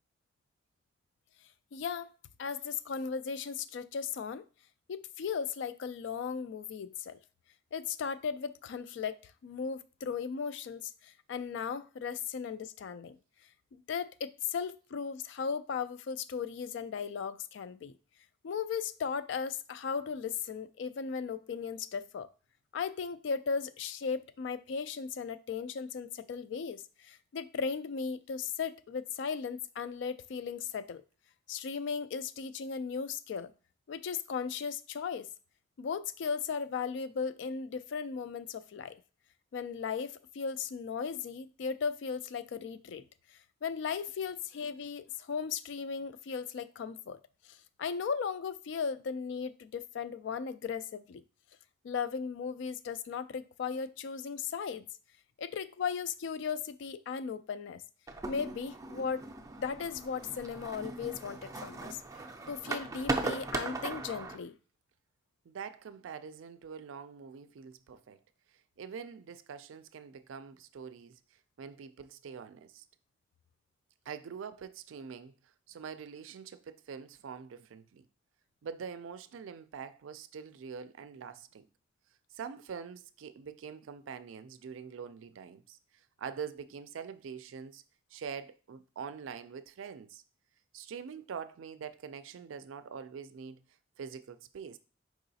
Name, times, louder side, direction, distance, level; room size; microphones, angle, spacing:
voice 1, 1.7-2.1 2.4-4.4 4.9-7.2 7.7-13.2 13.7-17.9 18.4-22.3 22.7-31.0 31.5-33.5 33.9-35.3 35.8-38.9 39.5-43.0 43.6-47.2 47.5-51.2 51.8-54.9 55.4-57.8 58.3-59.2 59.6-62.0 62.5-64.5, left 6 dB, 65° left, 0.3 m, -36 dB
sound 1, 58.1-64.4, right 3 dB, 15° right, 0.4 m, -38 dB
voice 2, 65.5-68.2 68.8-71.2 71.6-72.8 74.1-75.3 75.7-78.1 78.6-81.7 82.3-85.8 86.2-87.8 88.1-90.2 90.7-93.6 94.0-94.8, right 6 dB, 85° right, 0.4 m, -44 dB
4.8 x 3.8 x 2.7 m
head